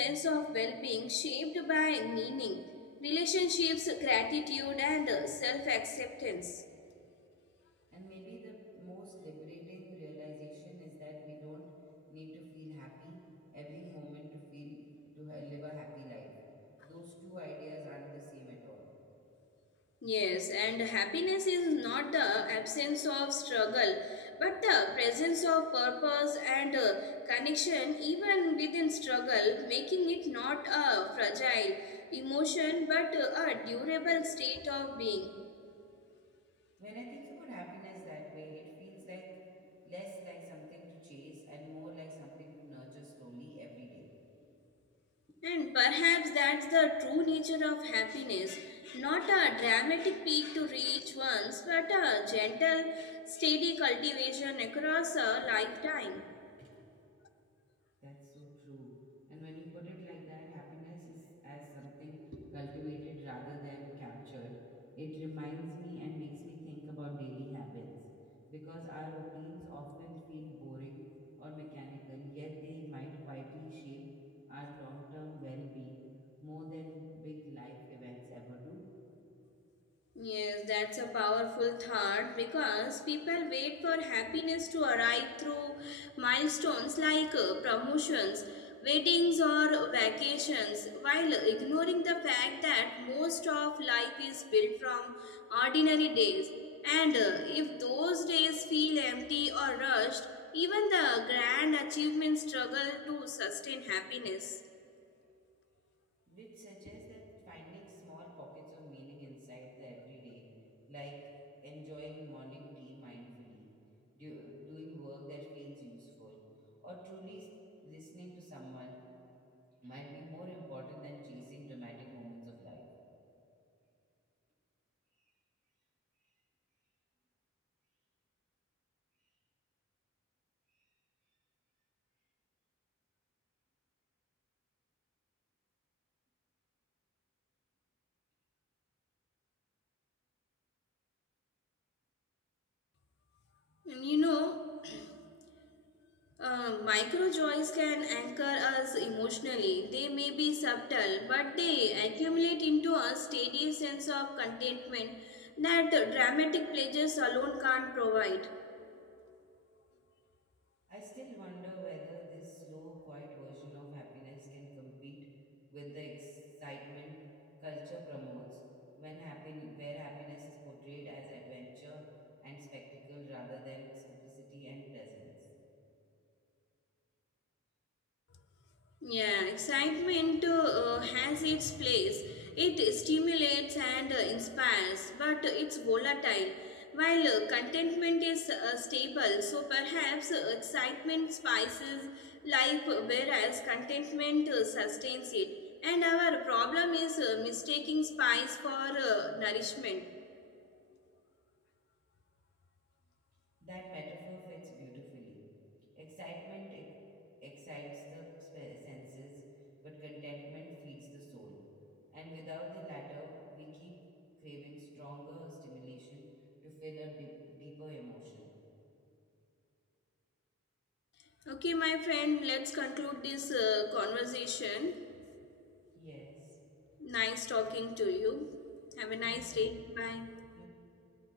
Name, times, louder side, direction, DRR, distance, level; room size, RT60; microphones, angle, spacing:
voice 1, 0.0-2.6 3.0-6.6 20.0-35.4 45.4-56.2 80.2-96.5 96.8-100.3 100.5-104.5 143.9-145.1 146.4-158.5 179.0-195.6 195.8-200.1 221.5-224.9 227.0-228.5 229.0-230.3, left 5 dB, 50° left, 8 dB, 0.5 m, -32 dB
voice 2, 7.9-11.7 12.1-13.2 13.5-14.8 15.2-16.3 16.8-18.9 24.3-24.6 34.1-34.2 34.5-34.6 36.8-39.4 39.8-44.1 48.6-48.8 50.5-50.7 56.1-56.8 58.0-58.9 59.3-64.6 64.9-67.9 68.5-71.0 71.4-74.0 74.5-76.0 76.4-78.9 84.1-84.6 85.8-85.9 106.3-110.5 110.9-111.3 111.6-113.7 114.1-116.4 116.8-117.5 117.8-119.0 119.8-122.9 160.9-165.3 165.7-167.3 167.6-168.6 169.0-172.1 172.4-175.3 203.6-205.4 206.0-207.0 207.4-209.5 209.8-211.6 212.1-214.0 214.4-216.3 216.6-218.5 226.0-226.4 229.2-229.6 230.5-230.7, equal, 40° right, -4 dB, 2.1 m, -48 dB
20.5 x 13.0 x 2.9 m, 2.8 s
head